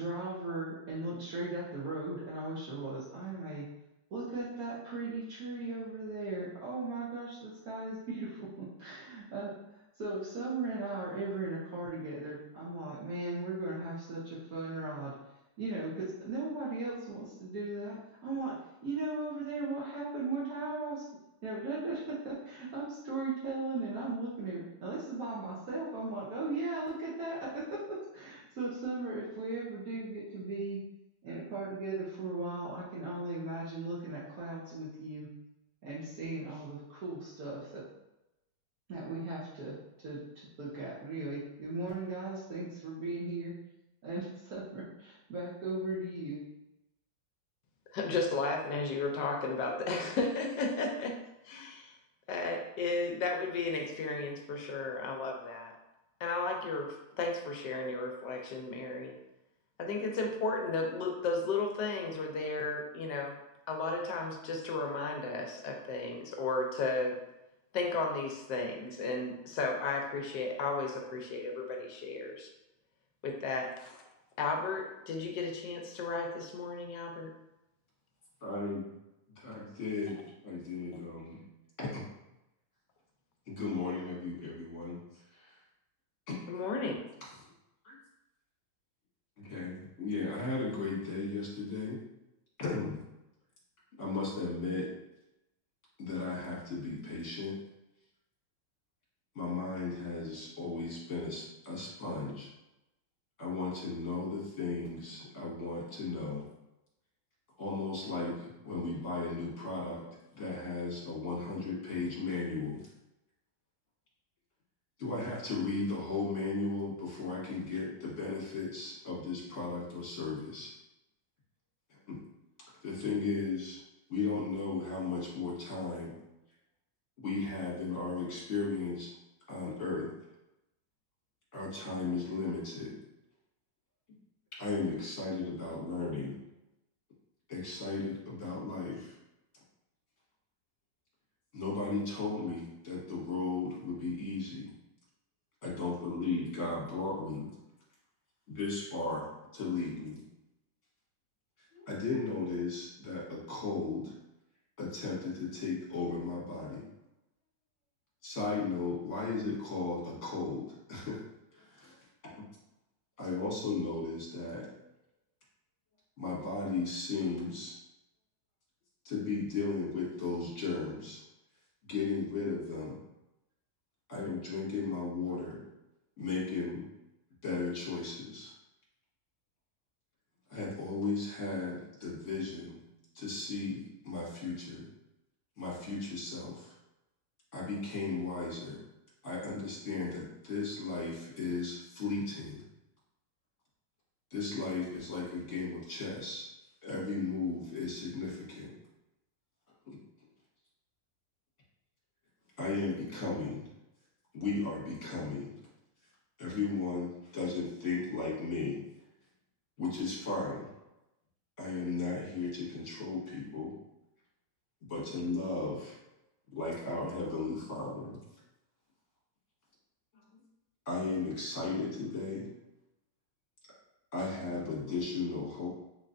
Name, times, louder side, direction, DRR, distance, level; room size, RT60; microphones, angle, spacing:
voice 1, 0.0-3.6 4.1-9.5 10.0-15.1 15.6-18.0 18.2-18.5 18.8-21.0 21.4-30.8 31.2-35.3 35.8-37.8 38.9-39.7 40.0-40.2 40.6-43.5 44.0-46.4, right 2 dB, 60° right, -7 dB, 1.1 m, -37 dB
voice 2, 47.9-51.2 51.4-51.9 52.3-55.7 56.2-59.1 59.8-63.4 63.7-67.2 67.7-72.5 73.2-74.0 74.4-77.3 86.5-87.0, left 3 dB, 75° left, 2 dB, 1.2 m, -34 dB
voice 3, 78.4-79.0 79.3-81.4 81.8-82.1 83.5-85.0 85.3-85.5 86.3-86.4 87.4-87.5 87.8-88.0 89.4-92.0 92.6-93.0 94.0-94.9 96.0-97.6 99.4-102.5 103.4-106.4 107.6-110.0 110.3-112.8 115.0-120.7 122.1-122.2 122.8-123.8 124.1-126.2 127.2-129.1 129.5-130.1 131.5-133.0 134.6-136.4 137.5-139.2 141.5-144.7 145.6-147.5 148.5-150.2 151.7-154.1 154.8-156.9 158.2-161.2 161.5-162.0 162.2-162.4 163.2-164.7 166.2-167.7 169.1-171.2 171.9-173.0 174.1-175.6 176.2-176.9 177.4-178.5 180.5-182.8 183.2-184.9 185.6-186.7 187.5-188.8 189.2-192.6 194.3-196.5 196.8-198.7 199.9-200.0 202.6-203.7 204.3-205.5 206.4-208.8 209.8-210.7 211.6-213.8 214.8-216.0 216.5-218.2 220.9-222.5 224.1-225.7, left 4 dB, 45° left, -6 dB, 1.6 m, -36 dB
3.8 x 3.1 x 2.5 m, 0.92 s
omnidirectional pair, 2.0 m